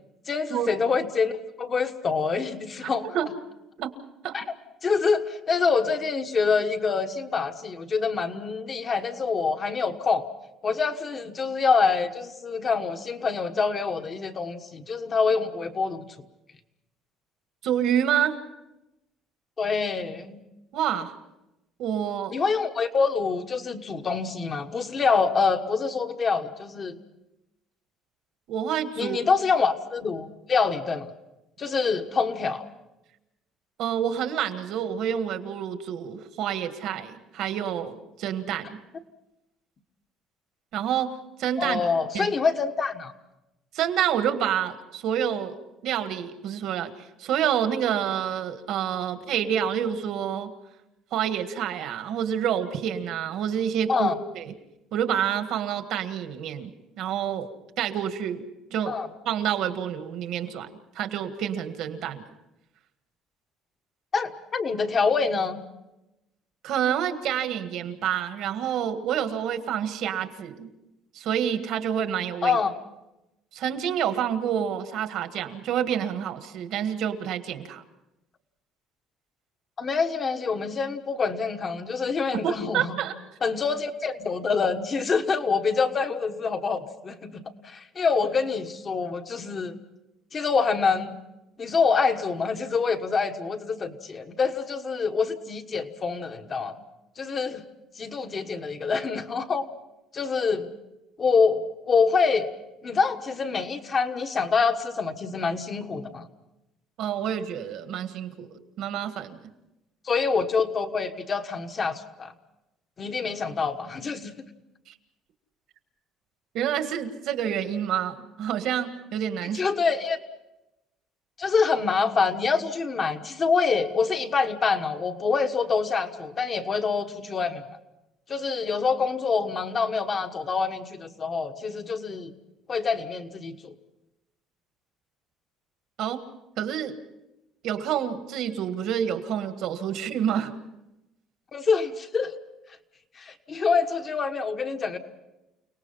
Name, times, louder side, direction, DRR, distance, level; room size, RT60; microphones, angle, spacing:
voice 1, 0.3-1.3 1.6-3.1 4.3-4.4 4.8-10.2 10.6-16.1 19.6-20.4 22.3-27.0 29.0-31.1 31.6-32.6 41.6-43.1 53.9-54.1 58.9-59.1 64.1-65.6 72.4-72.7 79.8-83.0 83.4-89.7 90.3-91.2 91.6-96.7 97.2-97.6 98.0-99.6 100.1-100.7 101.2-101.6 101.9-102.5 102.8-106.2 110.0-112.3 113.0-114.3 119.4-120.2 121.4-127.6 128.3-132.3 132.7-133.7 141.5-142.3 143.2-145.0, left 5 dB, 30° left, 7 dB, 1.4 m, -26 dB
voice 2, 2.8-3.3 3.8-3.9 4.2-4.3 17.6-18.4 20.7-21.1 21.8-22.3 28.5-29.2 33.8-38.8 40.7-41.1 41.4-41.9 42.1-42.3 43.7-45.5 45.8-46.9 47.2-50.5 51.1-54.5 54.9-56.7 57.0-57.5 57.8-58.4 58.7-59.0 59.2-60.7 60.9-62.2 66.6-70.7 71.1-72.6 73.5-77.8 82.4-83.1 107.0-109.5 116.5-119.6 136.0-136.2 136.6-137.0 137.6-140.5, right 9 dB, 60° right, 8 dB, 1.7 m, -28 dB
29.5 x 19.0 x 5.7 m, 0.94 s
cardioid pair, 160°, 0 cm